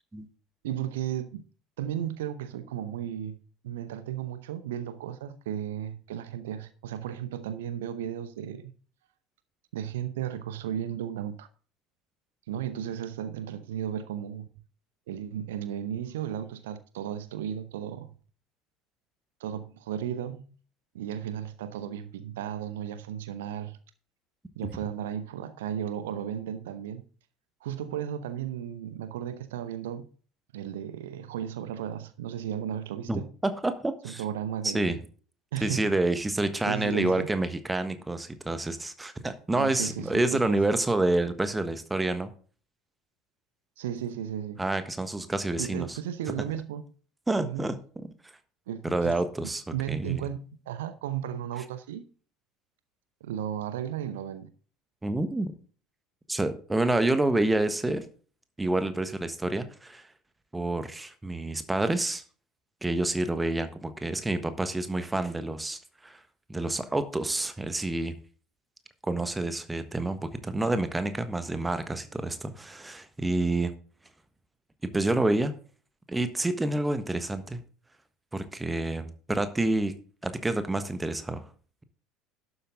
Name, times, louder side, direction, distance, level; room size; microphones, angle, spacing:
voice 1, 0.6-1.4 1.8-3.4 3.6-8.7 9.7-11.5 12.5-14.5 15.1-18.1 19.4-20.5 20.9-23.8 24.6-27.0 27.6-30.1 30.5-33.3 34.0-35.0 35.5-35.9 36.7-37.3 39.6-40.6 43.8-44.6 45.6-46.8 47.4-47.7 48.7-49.2 49.7-52.0 53.2-54.5, right 10 dB, 65° right, 0.7 m, -34 dB
voice 2, 33.1-34.2 34.6-35.0 35.6-42.3 44.6-46.0 47.3-47.8 48.8-49.6 49.9-50.2 55.0-55.5 56.3-58.0 58.6-60.1 60.5-62.2 62.8-66.2 66.5-68.1 69.0-73.7 74.9-75.5 76.1-77.6 78.3-79.9 80.2-81.5, right 2 dB, 10° right, 1.4 m, -28 dB
12.0 x 8.2 x 3.7 m
figure-of-eight pair, 65°, 0 cm